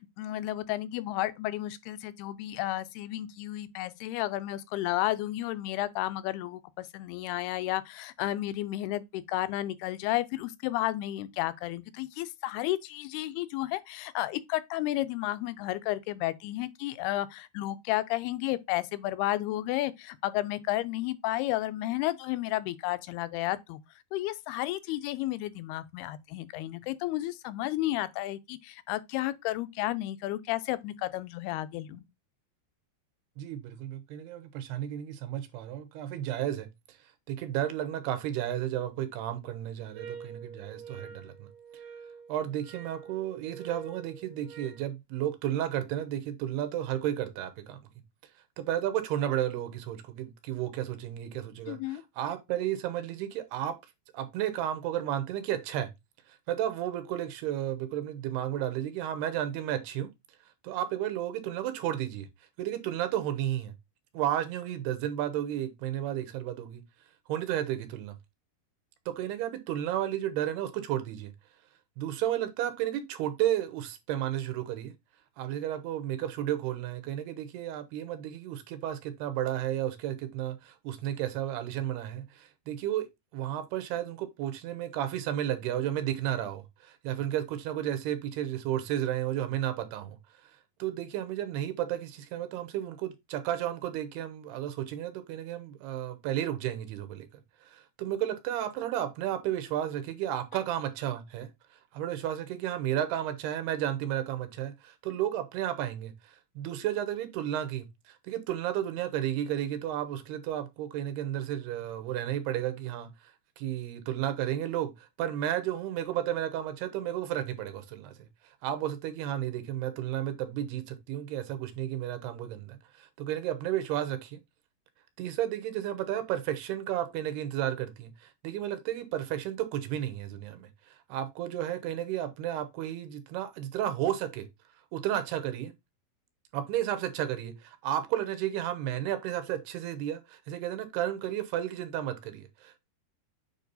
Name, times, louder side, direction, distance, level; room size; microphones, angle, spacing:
voice 1, 0.0-23.8 24.1-32.0 51.7-52.0, left 15 dB, 85° left, 2.7 m, -32 dB
voice 2, 33.4-37.0 37.3-41.5 42.3-47.8 48.6-53.7 54.1-55.9 56.5-60.1 60.6-62.3 62.6-63.7 64.1-66.8 67.3-68.2 69.1-71.3 72.0-74.9 75.4-83.1 83.3-90.2 90.8-97.3 97.6-101.5 101.9-113.1 113.6-118.3 118.6-124.4 125.2-134.5 134.9-135.7 136.5-142.8, right 11 dB, 90° right, 3.1 m, -33 dB
sound 1, 39.9-44.9, right 6 dB, 55° right, 3.6 m, -47 dB
8.4 x 3.7 x 4.0 m
omnidirectional pair, 4.5 m